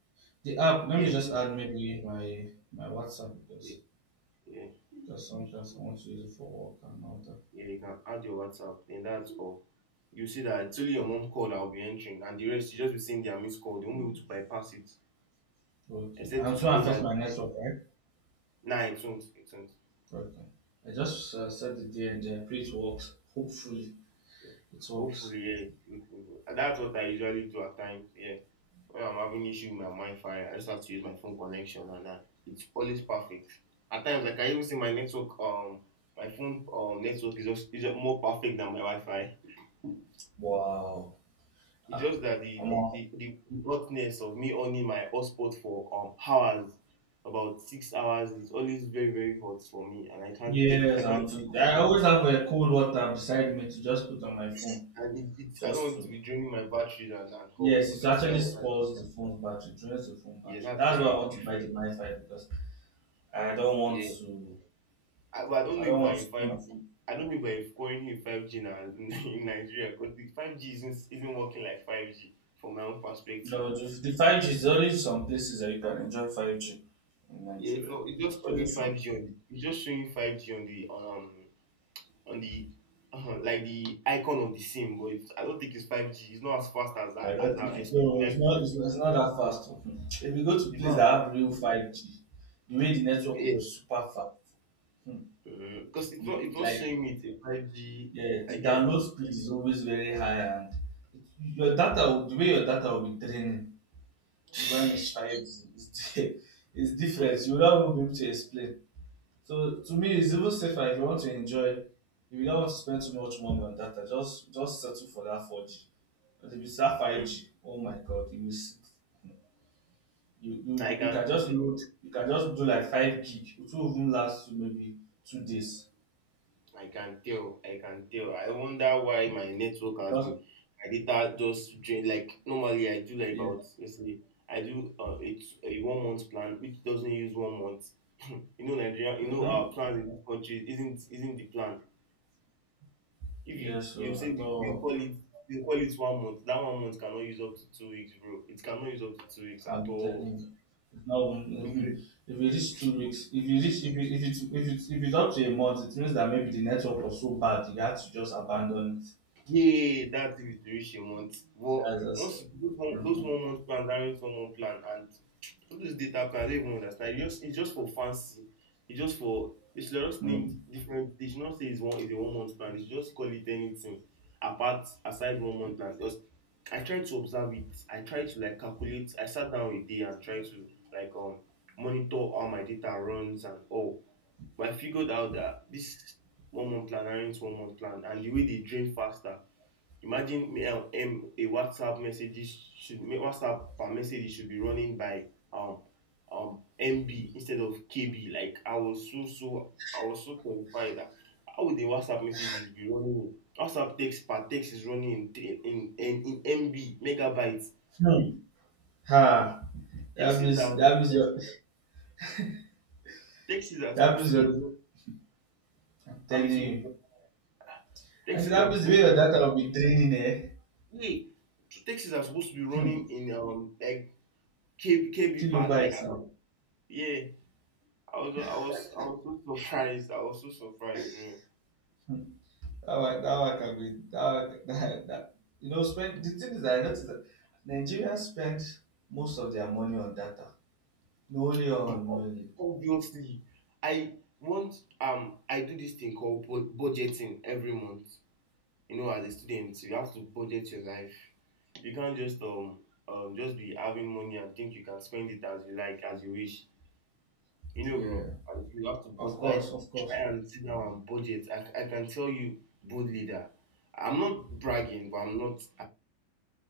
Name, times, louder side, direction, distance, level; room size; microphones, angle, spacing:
voice 1, 0.4-3.8 5.1-7.4 15.9-17.7 20.1-20.5 20.9-23.1 23.4-24.0 24.3-24.5 24.8-25.3 40.4-41.1 41.9-42.0 42.6-43.0 50.5-54.9 55.6-56.1 57.6-62.4 63.3-64.6 65.8-66.6 73.4-76.8 77.3-78.0 78.4-78.9 87.2-92.2 92.7-93.5 93.9-94.3 95.1-95.3 96.2-96.8 98.1-100.7 101.4-103.7 104.6-108.7 109.5-111.9 112.3-115.8 116.4-118.7 119.2-119.3 120.4-121.8 122.1-125.0 125.3-125.8 130.1-130.4 133.3-133.5 139.2-139.6 143.6-144.8 149.7-150.4 150.9-152.0 152.3-159.1 161.8-162.3 162.9-163.2 170.2-170.6 199.8-200.1 202.3-202.6 208.0-208.4 209.1-211.6 212.2-212.6 213.1-213.5 214.0-214.7 216.1-216.8 218.0-218.1 218.3-220.5 222.8-223.1 225.4-226.2 228.4-229.1 230.9-231.2 232.1-232.3 232.8-235.3 235.6-237.2 237.7-238.8 239.1-240.5 241.3-242.4 257.9-258.3 259.2-260.1, right 5 dB, 80° right, 2.2 m, -29 dB
voice 2, 0.9-1.3 3.6-3.8 4.5-5.8 7.5-9.6 10.2-14.8 16.2-17.1 18.6-19.7 24.4-24.5 25.0-28.4 28.9-32.2 32.5-33.6 33.9-35.8 36.2-40.0 41.9-46.7 47.2-51.3 51.7-51.9 54.5-58.7 60.4-61.2 63.9-64.1 65.3-66.8 67.1-72.3 72.6-73.6 77.6-81.5 82.3-82.7 83.1-88.4 90.8-91.3 93.3-93.6 95.5-98.1 98.5-98.8 100.4-100.5 104.5-105.1 107.2-107.3 117.1-117.2 120.8-121.5 125.6-125.7 126.7-130.3 130.8-134.2 134.5-137.8 138.2-141.8 143.5-145.2 145.5-150.4 151.6-152.0 152.8-152.9 159.5-165.1 165.4-168.4 168.9-174.0 174.4-176.2 176.7-181.4 181.8-184.0 184.6-186.1 186.5-189.4 190.0-195.3 195.5-195.8 196.3-199.7 199.9-201.1 201.5-207.7 210.2-210.8 213.5-214.7 216.3-216.7 217.7-217.8 218.3-218.9 220.9-221.2 221.7-224.1 224.8-226.3 226.9-227.3 228.1-231.4 241.8-242.2 242.6-243.4 243.8-248.2 248.9-251.3 251.8-252.8 253.1-256.6 257.8-259.7 260.1-262.6 262.8-263.5 264.0-265.8, right 3 dB, 60° right, 2.3 m, -34 dB
4.7 x 3.2 x 2.4 m
omnidirectional pair, 3.5 m